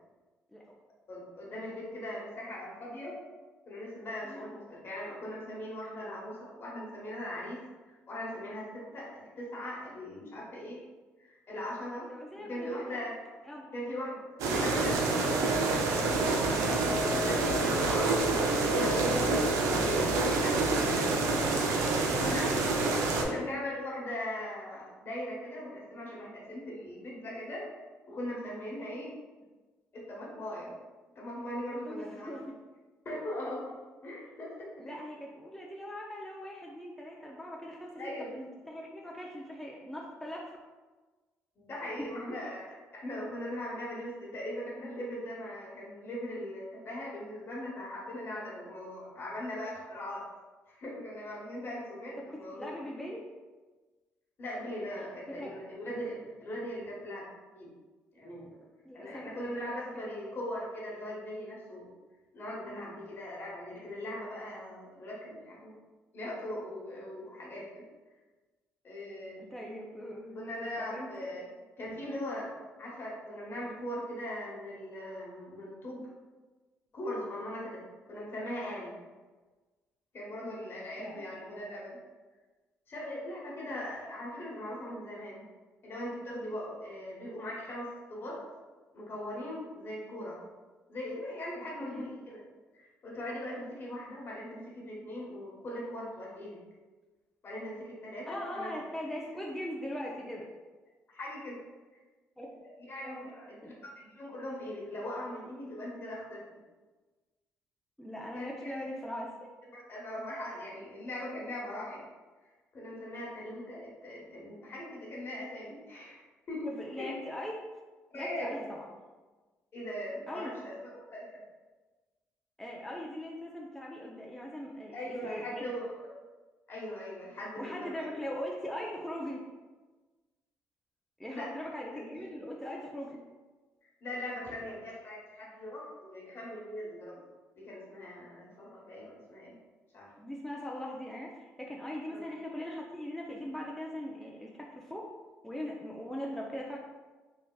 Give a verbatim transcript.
لا، قدام البيت كده مساحة فاضية. كنا بنسميها مم. شبك مختلفة، يعني كنا مسمين واحدة العروسة، واحدة مسمينها العريس، واحدة مسمينها الستة، التسعة، اللي مش عارفة ايه، العشرة. طب ازاي وكان في عملتوا كده؟ واحدة اه. كان في واحدة كنا بنعمل واحدة دايرة كده ونقسمها شبه تقسيمة البيتزا كده، وكنا مسمينها ايه؟ الطماطماية. الطماطماية دي برضو طب كنا بنعمل. ازاي؟ لا هي كانت اولى دي اللي هو عارفه اللي هو واحد اتنين تلاته اربعه وبعد كده خمسه سته ايوه، بتفتحي رجلك وبعد كده تروحي نطه لفه. ده حقيقي. ما احنا احنا كنا بنلعب اللعبة دي، بس تقريبا احنا الليفل ده ما كان ليفل التفاهة بالنسبة لنا، فحبينا نعلى بالموضوع، فعملنا بقى اختراعات. كنا عاملين بقى رسومات طب كنت بتلعبي وموضوع. بالبيلي؟ لا، بيلي ده كانت بتلعب. ال- الولاد الولاد هي اللي كانت بتلعب بيلي يعني. لا كان احنا كنا ساتر. بنلعب بس بالكور كده، اللي هو البيلي نفسه، نقعد نلعب بيه كده لعبة عادية، لكن اللعبة بقى الولاد كانوا بيلعبوها، ليها طرق و- وحاجات كده. إيه، طيب كنا طب نلعب. انتي. كان في اللي هو، عارفة، كنا بنعمل كور كده من ال من الطوب، كور صغننة كده، كنا بنسميها آلة. كان برضو ال- العيال لا مش بيعلمونا عارفه. اللعبة دي. شب... لعبة كده، على فكرة كانت معروفة من زمان. اللي هو انت بتاخدي و... آه، بيبقوا معاكي خمس طوبات مكورين زي الكورة، زي يعني بحجم اوكي. البيلي كده، وتقعدي بقى تمسكي واحدة، وبعدين تمسكي الاتنين، وكل الكور بتبقى في ايدك، وبعدين تمسكي اه التلاتة، اه وبعدين عرفتها زي سكواد جيمز دلوقتي كده. حاجة كده يعني. اه. اللي هو بتجيبيهم كلهم في ايدك، لو وقعوا من ايدك يبقى انت كده خسرتي. لا انا ما كانت لعبتش اللعبه دي بصراحه بس. بر- يعني اللعبة كان لها مراحل. كنا مسميها التالوتة، الت... التنين، حاجة كده، كان لها أسامي. طب لعبتي ايس؟ لعبتي ايس طبعا. ايه ده؟ ايس. معرفش أسماء مختلفة. آه ايس دي اللي انت مثلا بتلعبي قدام يعني مثلا آه، في ايوه، في لحد بيت و... ايوه، ايوه، لحد ما وحد يضربك، ضربك، لو قلتي اي تخرجي. يعني حد لا، ضربك على ايدك جامد ولو قلتي اي تخرجي. لا، اللعبة التانية اللي هي بتاعت حد يقف ويخمن مين اللي ضربه، دي كان اسمها صلح باين، ولا اسمها ايه؟ مش عارفة. دي اسمها صلاح دي ايوه. لكن اي دي مثلا احنا كلنا حاطين ايدينا في ايدين بعض كده مثلا آه، الكف فوق ون- ونضرب كده فاهمة.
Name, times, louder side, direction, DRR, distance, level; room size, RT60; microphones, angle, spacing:
voice 1, 1.1-3.2 3.7-10.8 11.2-13.3 13.7-18.2 18.5-21.6 22.2-22.6 23.2-27.7 28.1-29.1 29.9-30.7 31.1-32.3 33.0-33.7 34.0-34.9 38.0-38.3 41.6-42.6 42.9-50.2 50.7-52.7 54.4-57.3 57.5-57.7 58.1-58.6 58.9-61.9 62.3-65.8 66.1-67.8 68.8-69.5 70.3-71.4 71.8-72.5 72.8-76.0 76.9-77.8 78.1-78.9 80.1-82.0 82.9-85.4 85.8-88.4 88.9-90.4 90.9-92.4 92.7-96.6 97.4-98.7 101.1-101.6 102.6-106.6 108.3-108.8 109.7-112.0 112.7-116.7 117.0-117.1 118.1-118.5 119.7-121.4 124.9-126.1 126.7-128.2 131.3-131.5 131.9-132.0 133.8-137.2 137.6-139.5 139.9-140.1 142.1-142.2, left 1 dB, 50° left, -4 dB, 1.1 m, -40 dB
voice 2, 12.1-13.0 13.4-13.7 21.9-23.4 31.7-32.6 34.8-40.6 41.8-42.1 52.2-53.3 55.4-55.5 58.8-60.3 62.5-62.9 69.4-71.1 81.0-81.3 81.5-81.7 91.6-92.1 98.3-100.5 102.4-102.5 103.0-103.3 103.6-103.7 108.0-109.5 116.6-117.6 118.1-118.9 120.3-120.5 122.6-125.6 127.6-129.4 131.2-133.2 140.2-145.1 145.4-146.8, equal, 5° left, -2 dB, 0.4 m, -41 dB
sound 1, 14.4-23.2, right 3 dB, 85° right, 0.4 m, -27 dB
3.3 x 2.7 x 2.3 m, 1.3 s
cardioid pair, 85°, 5 cm